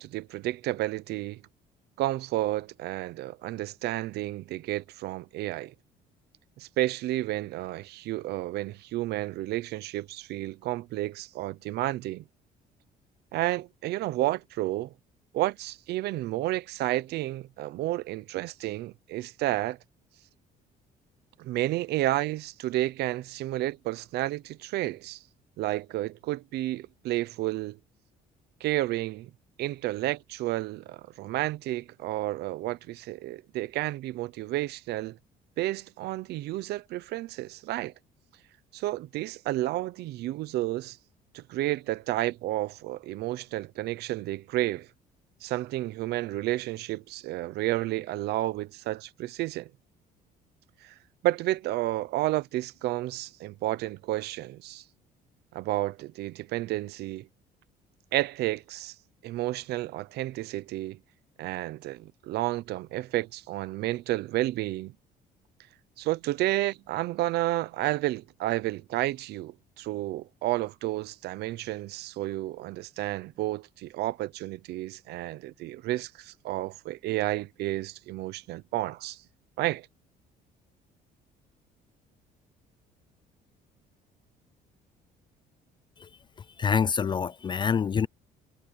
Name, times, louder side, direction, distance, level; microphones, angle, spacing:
voice 1, 0.0-1.4 2.0-5.7 6.6-12.2 13.3-14.9 15.3-19.8 21.4-25.2 25.6-27.8 28.6-29.3 29.6-35.2 35.6-37.9 38.7-41.0 41.3-44.9 45.4-49.7 50.8-50.9 51.2-54.8 55.5-57.3 58.1-58.9 59.2-61.0 61.4-64.9 66.0-79.2 79.6-79.9, right 16 dB, 80° right, 0.8 m, -31 dB
voice 2, 86.6-88.1, left 6 dB, 25° left, 0.3 m, -26 dB
cardioid pair, 110°, 17 cm